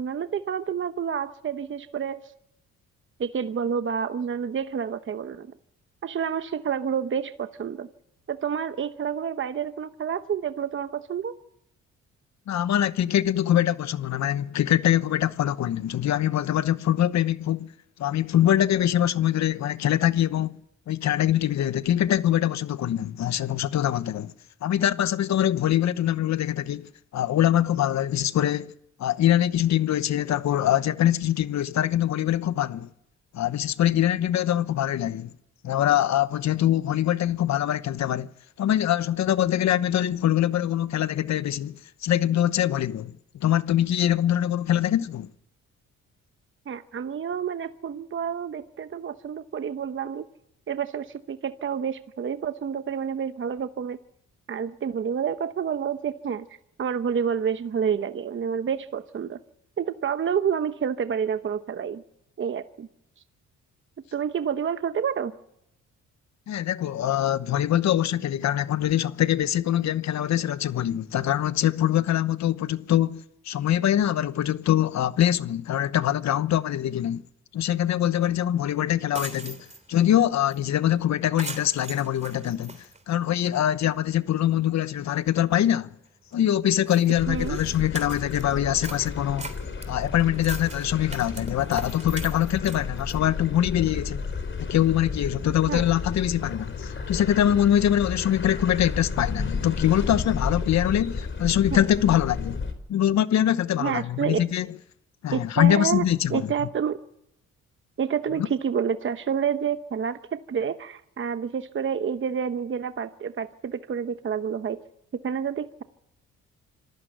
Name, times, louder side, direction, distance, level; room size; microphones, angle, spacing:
voice 1, 0.0-2.3 3.2-5.5 6.0-7.9 8.3-11.4 46.7-50.2 50.7-54.0 54.5-56.4 56.8-59.4 59.8-62.0 62.4-62.9 64.1-65.3 87.3-87.6 95.7-95.8 101.7-101.8 103.8-104.4 105.3-106.0 106.3-107.0 108.0-114.9 115.2-115.8, right 7 dB, 40° right, 1.0 m, -29 dB
voice 2, 12.5-17.7 18.0-20.6 20.9-24.3 24.6-28.7 29.0-32.9 33.3-35.3 35.6-38.3 38.6-45.3 66.5-77.2 77.5-79.6 79.9-85.9 86.3-89.5 89.9-94.3 94.6-102.6 102.9-104.7 105.2-106.5, left 11 dB, 65° left, 1.0 m, -23 dB
Jumping over metal fence, 78.2-78.3 78.7-78.8 79.1-80.0 80.5-80.6 80.9-81.1 81.4-83.5 83.9-84.0 84.6-84.7 85.0-85.2 85.6-85.7 86.3-86.4 86.8-88.5 88.8-93.2, right 3 dB, 25° right, 3.4 m, -41 dB
Seagulls by the sea, 87.1-102.7, left 4 dB, 40° left, 4.1 m, -33 dB
26.0 x 14.5 x 8.0 m
cardioid pair, 90°, 30 cm